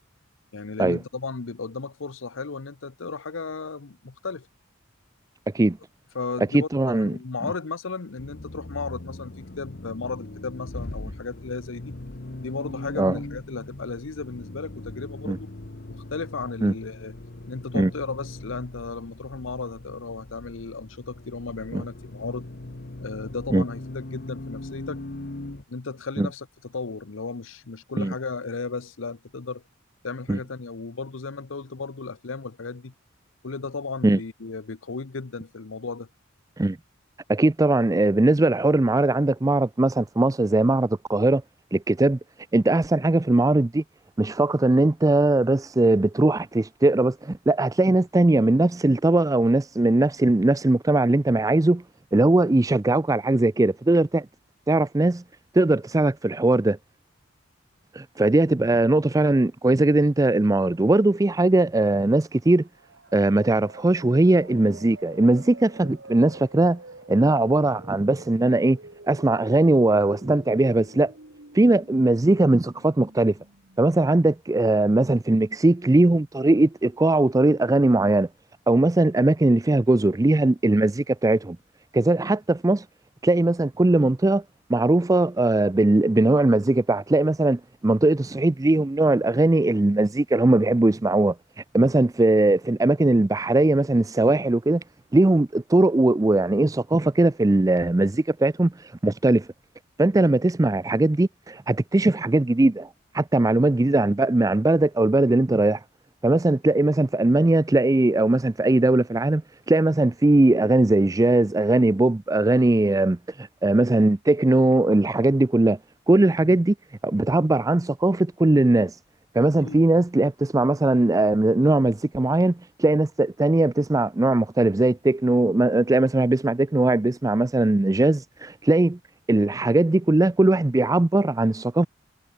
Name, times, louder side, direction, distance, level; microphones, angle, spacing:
voice 1, 0.5-4.5 6.1-11.9 12.4-15.5 15.9-17.1 17.5-22.5 23.0-25.0 25.7-29.6 30.0-32.9 33.4-36.1 116.4-116.6 119.6-119.8, left 4 dB, 75° left, 0.8 m, -34 dB
voice 2, 6.5-7.1 13.0-13.2 15.3-15.4 16.6-16.7 17.7-17.9 21.7-21.8 23.5-23.6 26.2-26.3 28.0-28.1 30.3-30.4 34.0-34.2 36.6-36.8 37.3-41.4 41.7-42.2 42.5-43.8 44.2-51.8 52.1-54.3 54.7-55.2 55.5-56.8 57.9-62.7 63.1-66.8 67.1-68.8 69.1-71.1 71.5-73.4 73.8-78.3 78.7-81.6 81.9-82.8 83.2-84.4 84.7-91.4 91.7-94.8 95.1-99.5 100.0-102.9 103.1-105.8 106.2-109.4 109.7-115.8 116.1-116.7 117.0-118.9 119.3-129.0 129.3-131.9, right 2 dB, 15° right, 0.4 m, -20 dB
Accelerating revving vroom, 8.2-25.6, left 2 dB, 50° left, 1.2 m, -40 dB
sound 1, 62.6-74.3, right 2 dB, 60° right, 3.1 m, -47 dB
head